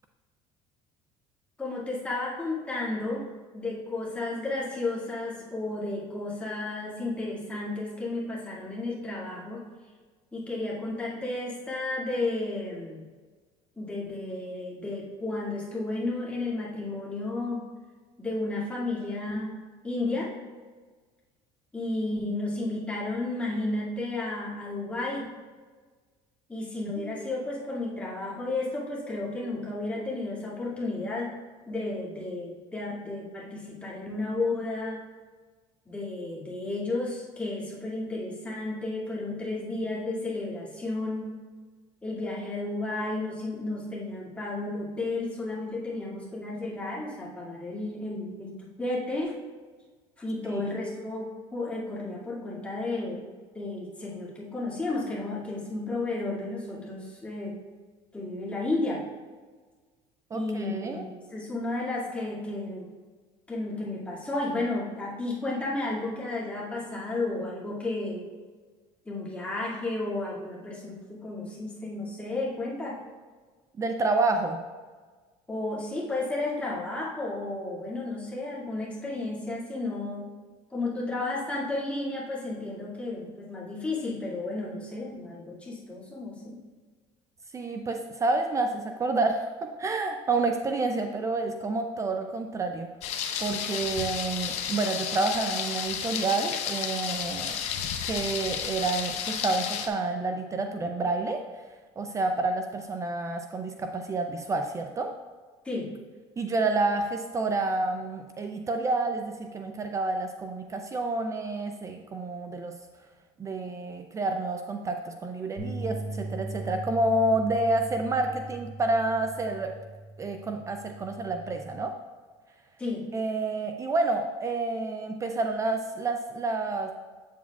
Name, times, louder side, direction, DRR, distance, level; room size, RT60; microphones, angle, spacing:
voice 1, 1.6-3.3 3.5-9.6 10.3-13.0 13.8-17.7 18.2-19.6 19.8-20.3 21.7-25.3 26.5-31.3 31.7-35.0 35.9-41.3 42.0-49.4 50.2-53.3 53.5-57.5 58.1-59.0 60.3-62.8 63.5-68.3 69.1-73.0 75.5-80.3 80.7-86.6 105.6-105.9 122.8-123.0, left 2 dB, 10° left, -6 dB, 2.1 m, -32 dB
voice 2, 60.3-61.0 73.8-74.6 87.5-92.9 93.4-97.6 98.1-101.4 102.0-105.1 106.4-112.8 113.4-119.7 120.2-121.9 123.1-126.9, right 3 dB, 25° right, 5 dB, 0.5 m, -29 dB
Thunder, 93.0-99.9, left 8 dB, 65° left, 0.7 m, -32 dB
sound 1, 115.6-121.8, right 2 dB, 55° right, 2.2 m, -39 dB
8.2 x 7.3 x 2.3 m, 1.4 s
cardioid pair, 115°, 12 cm